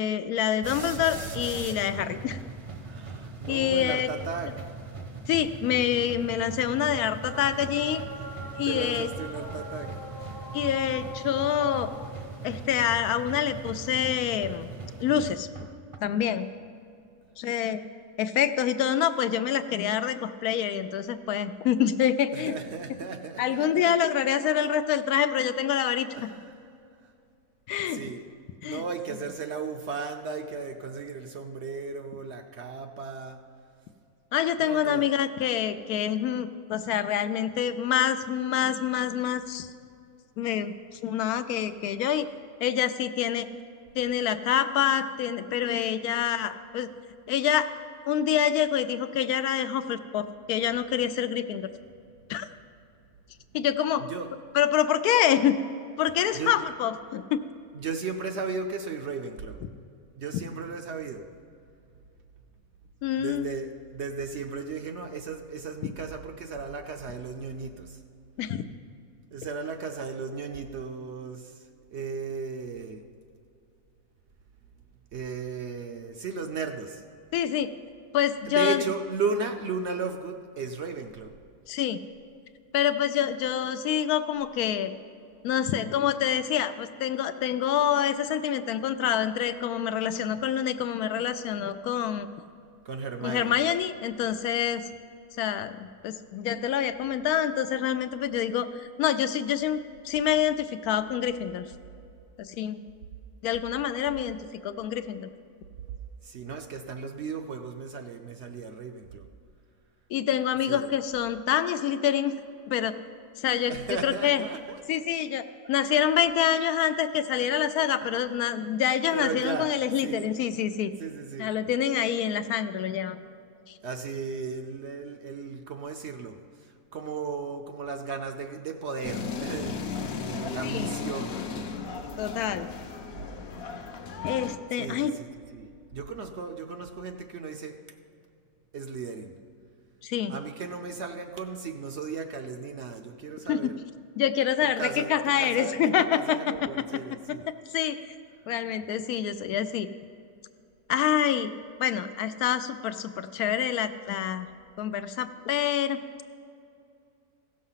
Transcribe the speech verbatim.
Eh, la de Dumbledore y la de Harry. y eh, sí, me, me lancé una de Art Attack allí y de, y de hecho este, a, a una le puse luces también, o sea, efectos y todo. No, pues yo me las quería dar de cosplayer y entonces pues algún día lograré hacer el resto del traje, pero yo tengo la varita. Sí. No, hay que hacerse la bufanda, hay que conseguir el sombrero, la capa. Ah, yo tengo una amiga que, que es, o sea, realmente más, más, más, más funada que, que yo, y ella sí tiene, tiene la capa, tiene, pero ella, pues, ella un día llegó y dijo que ella era de Hufflepuff, que ella no quería ser Gryffindor. Y yo como, yo, ¿pero, pero por qué? ¿Por qué eres yo, Hufflepuff? Yo siempre he sabido que soy Ravenclaw. Yo siempre lo he sabido. Mm. Desde, desde siempre yo dije, no, esa, esa es mi casa porque esa era la casa de los ñoñitos. Esa era la casa de los ñoñitos. Eh, eh, sí, los nerdos. Sí, sí. Pues yo... De hecho, Luna, Luna Lovegood es Ravenclaw. Sí. Pero pues yo, yo sí digo como que... No sé, como te decía, pues tengo, tengo ese sentimiento encontrado entre cómo me relaciono con Luna y cómo me relaciono con, con Hermione. Hermione. Entonces, o sea, pues ya te lo había comentado, entonces realmente pues yo digo, no, yo sí, yo sí, sí me he identificado con Gryffindor. Así, de alguna manera me identifico con Gryffindor. Sí, no, es que hasta en los videojuegos me, sale, me salía Ravenclaw. Y tengo amigos sí. que son tan Slytherin, pero, o sea, yo, yo creo que... Sí, sí, yo, nacieron veinte años antes que saliera la saga, pero na, ya ellos pero nacieron ya, con el Slytherin, sí, sí, sí, sí, sí, sí. Ya lo tienen ahí en la sangre, lo llevan. Así, el, el, el ¿cómo decirlo? Como, como las ganas de, de poder, la sí. misión. Total. Este, sí, ay. Sí, sí. Yo conozco, yo conozco gente que uno dice Slytherin. Sí. A mí que no me salgan con signos zodiacales ni nada, yo quiero saber. Yo quiero saber de qué casa eres. Sí, realmente sí, yo soy así. Ay, bueno, ha estado súper, súper chévere la, la conversa, pero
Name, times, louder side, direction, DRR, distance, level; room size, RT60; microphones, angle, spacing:
voice 1, 0.0-2.4 3.5-4.1 5.3-8.0 8.6-9.1 10.5-11.9 12.4-14.7 15.0-15.5 16.0-16.4 17.4-17.8 18.2-22.5 23.4-26.1 27.7-28.0 28.6-28.8 34.3-39.7 40.4-40.7 41.0-42.3 42.6-43.5 43.9-46.9 47.3-47.7 48.1-51.7 52.3-52.5 53.5-54.1 54.5-55.6 56.0-57.4 63.0-63.5 68.4-68.6 77.3-77.7 78.1-78.8 81.7-82.0 82.7-84.9 85.4-92.3 93.2-94.9 95.4-95.7 96.0-101.6 102.4-102.8 103.4-105.3 110.1-112.3 112.7-112.9 113.4-113.7 114.0-114.4 114.9-120.9 121.4-123.2 130.6-130.9 132.2-132.7 134.2-135.2 140.0-140.3 143.5-143.7 144.2-146.5 146.9-147.0 147.3-147.4 147.7-149.9 150.9-151.5 151.8-154.5 154.8-156.0, left 10 dB, 85° left, 11 dB, 1.1 m, -26 dB
sound 1, 0.6-16.0, right 3 dB, 30° right, 0.6 m, -40 dB
voice 2, 2.8-4.7 8.6-10.0 22.3-23.9 25.9-26.6 27.0-27.1 27.9-28.3 28.6-33.4 34.6-35.1 54.1-54.3 56.3-56.5 57.7-59.6 60.2-61.2 63.2-68.0 69.3-71.6 71.9-73.0 75.1-77.0 78.5-81.3 92.9-93.6 106.2-109.3 110.7-110.9 113.7-114.8 118.0-118.3 119.1-120.3 121.0-121.5 123.8-131.4 134.7-135.3 135.5-137.8 138.7-139.3 140.3-143.8 144.6-147.5, right 4 dB, 60° right, 6 dB, 0.7 m, -35 dB
sound 2, 7.2-12.8, right 1 dB, 25° left, 0.5 m, -42 dB
sound 3, 129.0-134.6, left 5 dB, 55° left, 0.8 m, -35 dB
15.5 x 6.4 x 5.6 m, 2.5 s
omnidirectional pair, 1.6 m